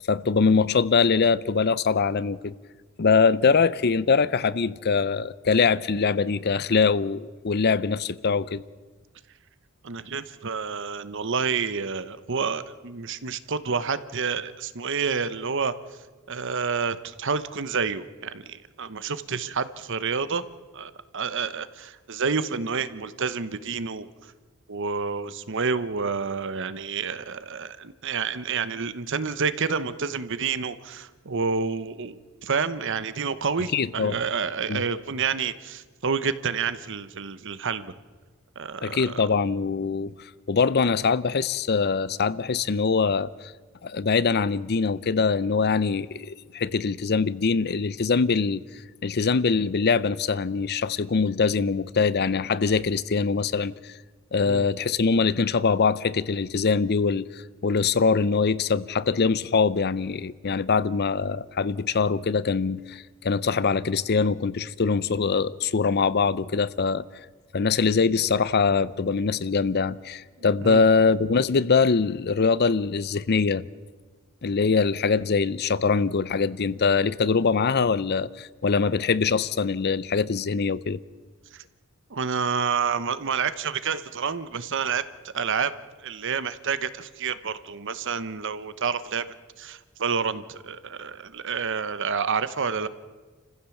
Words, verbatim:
فبتبقى من الماتشات بقى اللي لها بتبقى لها صدى عالمي وكده. بقى انت إيه رايك في انت إيه رايك يا حبيب ك... كلاعب في اللعبه دي كاخلاقه واللعب نفسه بتاعه وكده. انا شايف آه، ان والله آه، هو مش مش قدوة حد اسمه ايه اللي هو آه، تحاول تكون زيه يعني. ما شفتش حد في الرياضة آه، آه، آه، زيه في انه ايه ملتزم بدينه واسمه ايه ويعني يعني يعني الانسان اللي زي كده ملتزم بدينه وفاهم يعني دينه قوي اكيد آه، طبعا. آه، آه، يكون يعني قوي جدا يعني في ال- في ال- في الحلبة اكيد آه، طبعا و... وبرضه انا ساعات بحس ساعات بحس ان هو بعيدا عن الدين او كده ان هو يعني حته الالتزام بالدين الالتزام بال الالتزام بال... باللعبه نفسها ان الشخص يكون ملتزم ومجتهد يعني حد زي كريستيانو مثلا. أه تحس ان هما الاتنين شبه بعض في حته الالتزام دي وال... والاصرار ان هو يكسب حتى تلاقيهم صحاب يعني يعني بعد ما حبيبي اتشهر وكده كان كان اتصاحب على كريستيانو وكنت شفت لهم صورة, صورة مع بعض وكده ف فالناس اللي زي دي الصراحة بتبقى من الناس الجامدة يعني. طب مم. آه، بمناسبة بقى الرياضة الذهنية اللي هي الحاجات زي الشطرنج والحاجات دي انت ليك تجربة معاها ولا ولا ما بتحبش اصلا ال- الحاجات الذهنية وكده؟ وانا ما ما لعبتش قبل كده شطرنج، بس انا لعبت العاب اللي هي محتاجه تفكير برضو. مثلا لو تعرف لعبه فالورانت، اعرفها ولا لا؟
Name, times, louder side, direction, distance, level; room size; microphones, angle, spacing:
voice 1, 0.1-2.5 3.0-8.6 33.7-34.2 34.7-34.8 38.8-40.1 40.5-43.5 43.8-48.6 49.0-53.9 54.3-67.0 67.5-73.7 74.4-81.0, left 5 dB, 50° left, 0.6 m, -23 dB
voice 2, 9.8-15.7 16.3-20.4 20.7-24.1 24.7-37.9 38.6-39.1 54.4-54.6 70.6-70.8 82.1-85.0 85.3-85.7 86.0-89.3 89.6-92.9, right 5 dB, 60° right, 1.0 m, -29 dB
29.0 x 15.5 x 7.2 m
head